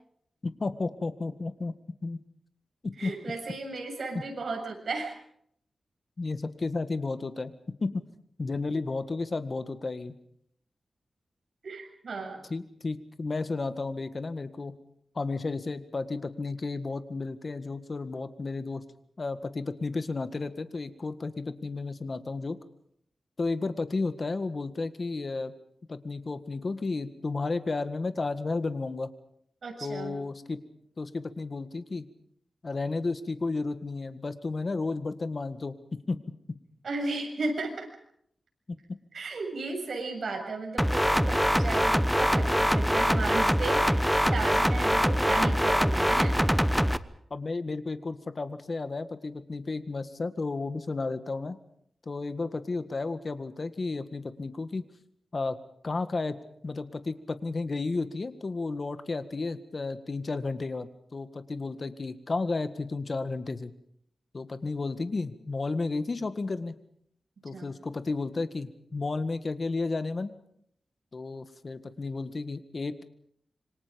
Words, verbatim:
वैसे ये मेरे साथ भी बहुत होता है। ये सबके साथ ही बहुत होता है। जनरली बहुतों के साथ बहुत होता है ये। हाँ। ठीक ठीक, मैं सुनाता हूँ एक है ना मेरे को। हमेशा जैसे पति पत्नी के बहुत मिलते हैं जोक्स, और बहुत मेरे दोस्त पति पत्नी पे सुनाते रहते हैं, तो एक और पति पत्नी में मैं सुनाता हूँ जोक। तो एक बार पति होता है, वो बोलता है कि अ, पत्नी को अपनी को कि तुम्हारे प्यार में मैं ताजमहल बनवाऊंगा। अच्छा। तो उसकी तो उसकी पत्नी बोलती कि रहने दो, इसकी कोई जरूरत नहीं है, बस तुम है ना रोज बर्तन मांज दो। अरे ये सही बात है, मतलब रोज बच्चा पति बर्तन मांजते, ताजमहल तो क्या ही करोगे। अब मैं मेरे को एक और फटाफट से याद आया पति पत्नी पे एक मस्त सा, तो वो भी सुना देता हूँ मैं। तो एक बार पति होता है, वो क्या बोलता है कि अपनी पत्नी को कि आ, कहाँ का है, मतलब पति पत्नी कहीं गई हुई होती है, तो वो लौट के आती है अ, तीन चार घंटे के बाद। तो पति बोलता है कि कहाँ गायब थी तुम चार घंटे से। तो पत्नी बोलती कि मॉल में गई थी शॉपिंग करने। तो अच्छा। फिर उसको पति बोलता है कि मॉल में क्या क्या लिया जाने मन। तो फिर पत्नी बोलती कि एट।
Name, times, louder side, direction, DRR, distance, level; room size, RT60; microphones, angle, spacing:
voice 1, 0.4-1.7 2.0-2.2 2.8-3.1 6.2-7.5 7.8-8.0 8.4-10.1 12.5-14.7 15.2-18.8 19.2-22.6 23.4-25.5 25.9-29.1 29.8-30.6 31.0-32.1 32.6-35.7 36.1-36.2 38.7-39.0 47.3-51.6 52.1-54.9 55.3-55.6 55.8-56.4 56.6-63.7 64.3-66.8 67.4-70.3 71.1-73.0, left 3 dB, 45° left, 11 dB, 1.8 m, -32 dB
voice 2, 3.0-5.1 11.6-12.4 29.6-30.2 36.8-37.9 39.1-46.4 67.5-67.7, right 3 dB, 70° right, 3 dB, 7.4 m, -34 dB
sound 1, 40.8-47.0, equal, ahead, 1.0 m, -24 dB
27.5 x 25.0 x 5.3 m, 0.68 s
wide cardioid pair, 85°, 0 cm